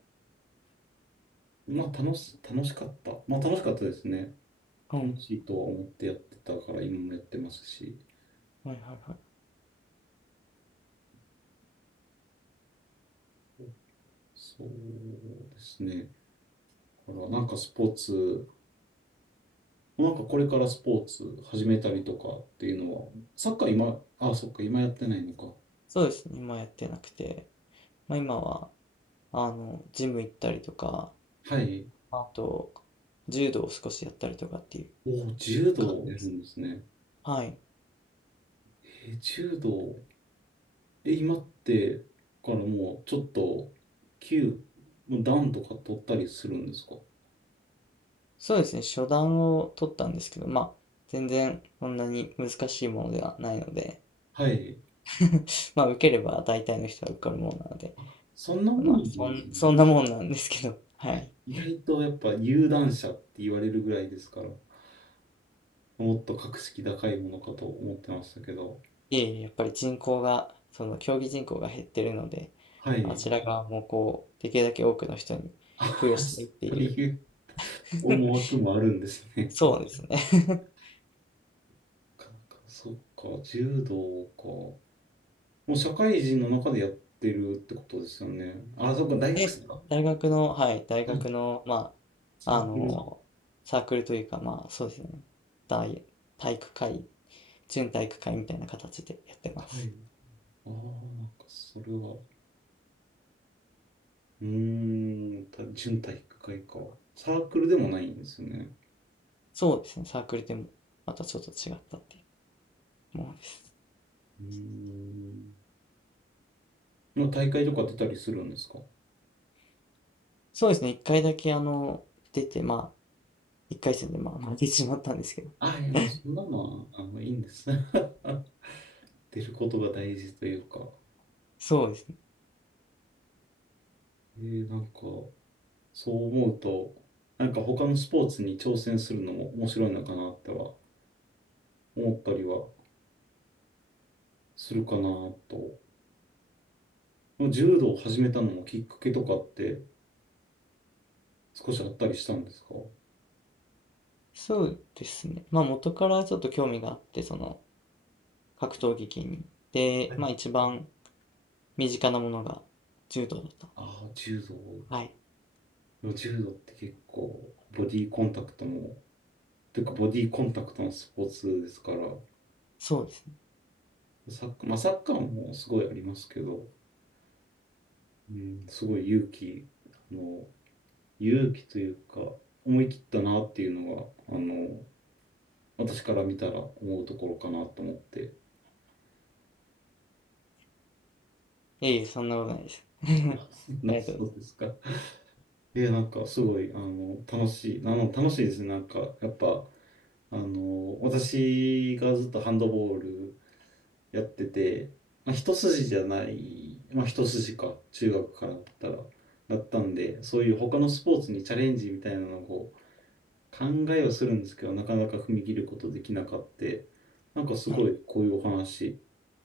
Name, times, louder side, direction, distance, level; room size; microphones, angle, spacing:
voice 1, 1.7-4.3 5.0-6.2 6.5-7.9 13.6-13.7 14.4-16.1 17.1-18.4 20.0-25.5 31.5-31.8 35.1-36.8 38.9-40.0 41.0-42.0 42.4-43.7 44.2-44.6 45.1-47.0 54.3-54.8 58.4-59.7 61.6-64.5 66.0-68.7 72.8-73.2 75.8-76.4 76.7-77.1 77.6-79.5 82.2-82.3 82.7-84.7 85.7-86.9 87.2-89.4 91.1-91.2 92.5-93.0 99.7-99.9 100.7-102.2 104.4-106.2 106.4-106.9 107.2-108.7 114.4-115.5 117.2-118.7 125.6-128.4 128.6-128.9 129.3-130.9 134.4-135.2 136.0-136.9 137.4-140.7 142.0-142.7 144.6-145.7 147.4-149.8 151.6-152.9 163.8-164.8 166.0-166.5 166.8-168.9 169.7-172.2 174.3-176.6 178.3-179.6 180.1-180.4 181.2-182.3 182.7-184.8 185.8-188.3 193.8-194.3 194.6-195.2 195.7-199.6 200.3-203.3 204.1-204.9 205.3-209.0 209.5-212.7 213.5-216.8 217.4-218.9, right 1 dB, 60° right, 3.9 m, -30 dB
voice 2, 8.6-9.1 25.9-27.3 28.1-28.6 29.3-31.1 32.1-32.6 33.3-34.8 37.2-37.6 48.4-50.7 51.1-54.0 55.1-57.9 58.8-60.7 61.0-61.7 69.1-70.4 70.7-72.5 73.0-74.2 74.4-75.5 76.0-76.8 77.6-78.5 79.6-80.9 89.3-89.5 89.9-91.9 92.5-93.0 93.7-95.2 95.7-96.0 96.4-97.0 97.3-97.4 97.7-99.0 99.4-99.8 109.6-110.7 111.2-111.8 113.1-113.6 120.5-122.0 122.3-122.9 123.8-125.3 125.9-126.1 131.6-132.0 154.4-157.5 158.6-159.4 159.7-160.9 161.8-162.6 163.1-163.5 164.9-165.1 172.8-173.2 191.8-193.4 193.9-194.2 217.7-217.8, left 2 dB, 30° left, 1.0 m, -29 dB
8.6 x 4.3 x 6.3 m
head